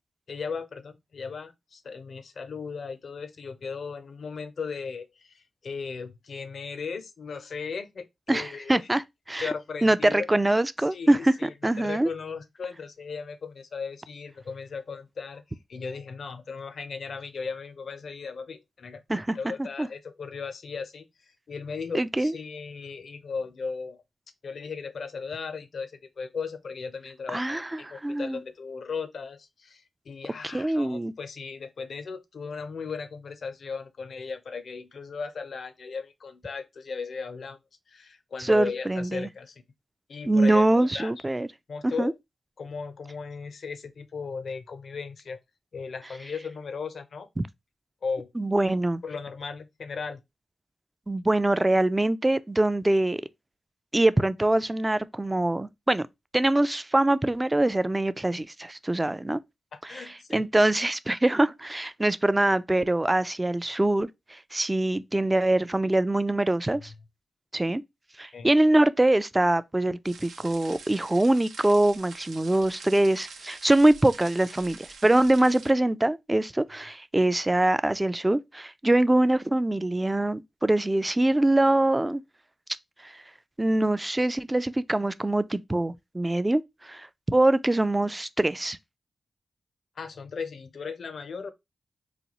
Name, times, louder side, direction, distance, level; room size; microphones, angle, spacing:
voice 1, 0.3-8.9 9.4-10.3 10.8-19.0 19.3-24.0 24.4-37.6 37.9-39.6 40.1-41.2 41.7-42.2 42.6-45.4 45.7-47.3 48.0-48.3 49.0-50.2 59.7-60.5 66.7-66.9 68.3-68.5 90.0-91.5, left 5 dB, 70° left, 0.5 m, -37 dB
voice 2, 8.3-9.0 9.3-9.5 9.8-12.1 19.1-19.4 19.8-19.9 21.9-22.3 27.3-28.4 30.5-31.1 38.4-39.3 40.3-41.5 41.8-42.1 48.4-49.0 51.1-53.2 53.9-56.1 56.3-59.4 59.9-60.0 60.3-66.9 67.5-67.8 68.2-82.2 83.0-83.1 83.6-88.8, right 1 dB, 20° right, 0.3 m, -24 dB
sound 1, 70.1-75.7, right 4 dB, 85° right, 0.5 m, -46 dB
4.0 x 2.3 x 2.9 m
supercardioid pair, 45°, 0 cm